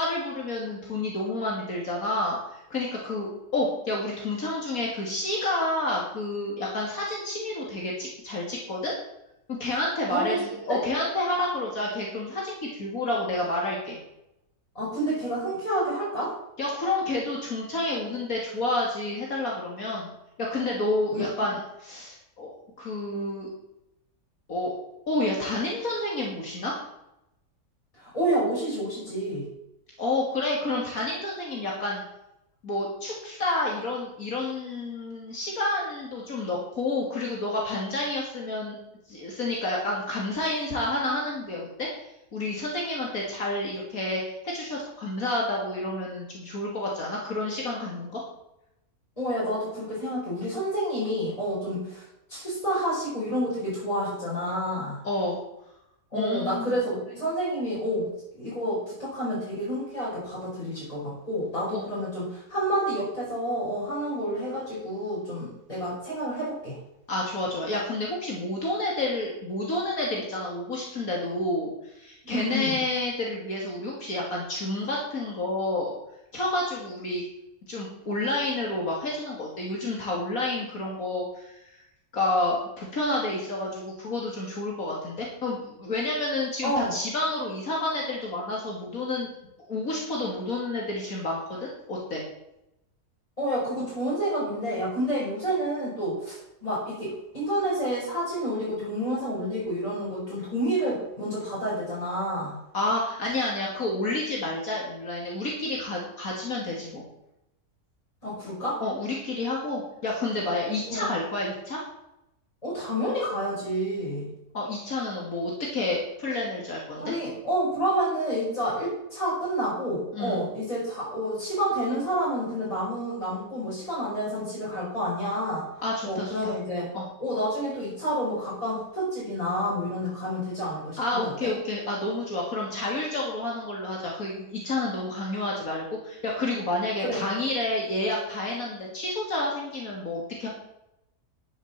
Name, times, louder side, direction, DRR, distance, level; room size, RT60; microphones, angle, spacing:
voice 1, 0.0-8.9 9.5-14.0 16.6-20.1 20.4-23.5 24.5-24.7 25.1-26.8 30.0-32.0 32.6-38.8 39.1-41.9 42.3-48.2 55.0-55.4 56.1-56.8 61.7-61.9 67.1-75.9 76.3-77.2 77.7-81.6 82.1-89.3 89.7-92.2 102.7-107.0 108.8-111.8 114.5-117.2 120.1-120.5 125.8-126.5 126.9-127.1 131.0-140.5, left 2 dB, 65° left, -3 dB, 2.7 m, -29 dB
voice 2, 10.1-10.8 14.7-16.3 21.1-21.2 28.0-29.4 49.2-55.0 56.1-58.1 58.4-66.8 72.2-72.8 86.6-86.9 93.4-102.6 108.2-108.8 110.9-111.1 112.6-114.3 117.0-125.6 126.0-126.9 127.2-131.5 137.0-137.2, equal, 25° left, -9 dB, 5.8 m, -29 dB
11.0 x 7.8 x 7.4 m, 0.84 s
omnidirectional pair, 1.6 m